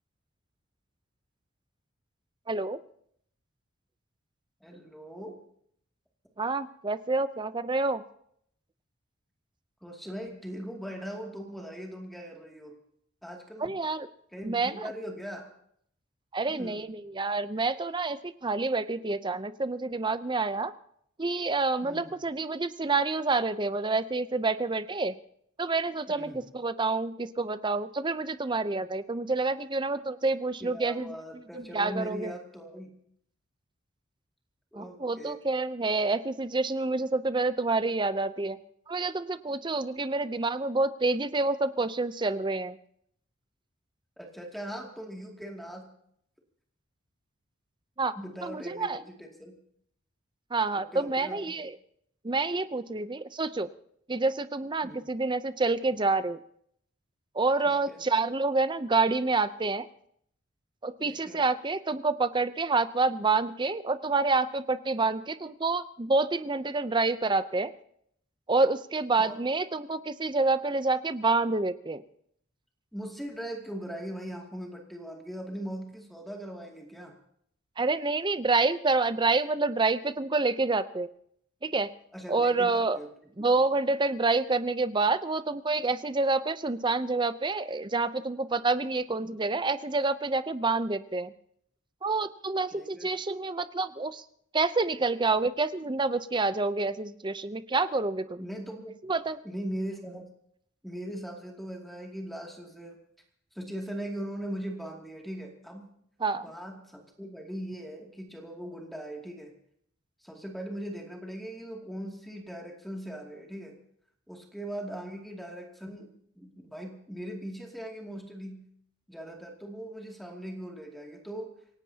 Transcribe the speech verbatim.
Hello. Hello. हाँ, कैसे हो? क्या कर रहे हो? कुछ नहीं, ठीक हूँ, बैठा हूँ। तुम बताइए, तुम क्या कर रही हो आजकल? अरे यार, कहीं मैं घूमने जा ना। रही हो क्या? अरे नहीं हम्म। नहीं यार, मैं तो ना ऐसी खाली बैठी थी। अचानक से मुझे दिमाग में आया कि अ, मतलब हम्म। कुछ अजीब अजीब सिनारियोज आ रहे थे, मतलब ऐसे ही ऐसे बैठे बैठे। तो मैंने सोचा मैं हम्म। किसको बताऊं किसको बताऊं, तो फिर मुझे तुम्हारी याद आई। तो मुझे लगा कि क्यों ना मैं तुमसे ही पूछ लूं कि क्या ऐसी बात सिचुएशन में है, तुम क्या चलो मेरी करोगे। याद तो आई। हाँ, वो ओके। तो खैर है। ऐसी सिचुएशन में मुझे सबसे पहले तुम्हारी ही याद आती है, तो मैं क्या तुमसे पूछूं, क्योंकि मेरे दिमाग में बहुत तेजी से वो सब क्वेश्चंस चल रहे हैं। अच्छा अच्छा, हाँ, तुम यू कैन आस्क हाँ, तो विदाउट मुझे एनी ना। हेजिटेशन। हाँ हाँ, ओके तो ओके, मैं ना हाँ। ये मैं ये पूछ रही थी, सोचो कि जैसे तुम ना हम्म। किसी दिन ऐसे चल के जा रहे हो, और अ, ठीक है। चार लोग है ना गाड़ी में आते हैं, और पीछे ठीक से है। आके तुमको पकड़ के हाथ वाथ बांध के और तुम्हारे आंख पे पट्टी बांध के तुमको दो तीन घंटे तक ड्राइव कराते हैं, और उसके बाद और में तुमको किसी जगह पे ले जाके बांध देते हैं। मुझसे ड्राइव क्यों कराएंगे भाई? आंखों में पट्टी बांध के अपनी मौत की सौदा करवाएंगे क्या? अरे नहीं नहीं, ड्राइव करवा ड्राइव मतलब ड्राइव पे तुमको लेके जाते हैं। ठीक है। अच्छा, और लेके अ, जाते हो, ठीक है। दो घंटे तक ड्राइव करने के बाद वो तुमको एक ऐसी जगह पे, सुनसान जगह पे, जहाँ पे तुमको पता भी नहीं है कौन सी जगह है, ऐसी जगह पे जाके बांध देते हैं। तो तुम ऐसी ठीक है। सिचुएशन में मतलब उस कैसे निकल के आओगे? कैसे जिंदा बच के आ जाओगे? ऐसी सिचुएशन में क्या करोगे तुम? नहीं तो कैसे बता। नहीं, मेरे हिसाब मेरे हिसाब से तो ऐसा है कि लास्ट से सिचुएशन है कि उन्होंने मुझे बांध दिया, ठीक है। अब हाँ बात सबसे बड़ी ये है कि चलो वो गुंडा है, ठीक है। सबसे पहले मुझे देखना पड़ेगा कि वो कौन सी डायरेक्शन से आ रहे हैं, ठीक है। उसके बाद आगे की डायरेक्शन, भाई मेरे पीछे से आएंगे मोस्टली, ज्यादातर तो वो मुझे सामने की ओर ले जाएंगे। तो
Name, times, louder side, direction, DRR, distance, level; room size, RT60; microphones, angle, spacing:
voice 1, 2.5-2.8 6.4-8.0 13.6-14.1 14.4-14.9 16.3-20.7 21.2-25.2 25.6-31.4 31.7-32.3 34.7-38.6 38.9-42.8 48.0-48.1 48.4-49.0 50.5-51.8 52.2-53.7 54.1-56.4 57.3-59.9 60.8-67.7 68.5-72.0 77.8-81.1 81.6-81.9 82.3-83.0 83.4-91.3 92.0-94.2 94.5-98.4 99.0-99.4 106.2-106.5, right 3 dB, 25° right, 13 dB, 0.6 m, -28 dB
voice 2, 4.6-5.4 9.8-12.8 13.2-13.7 14.3-15.5 16.5-16.8 21.8-22.1 26.1-26.4 30.6-32.9 34.7-35.4 44.2-45.9 48.2-49.6 50.7-51.6 54.8-55.1 57.7-58.0 61.0-61.4 69.2-69.3 72.9-77.1 82.1-83.1 92.7-93.1 98.4-98.9 99.4-100.3 100.8-103.0 103.5-105.9 106.4-109.5 110.2-113.8 114.3-118.6 119.1-121.5, equal, ahead, 0 dB, 2.5 m, -40 dB
27.0 x 17.5 x 2.9 m, 0.67 s
head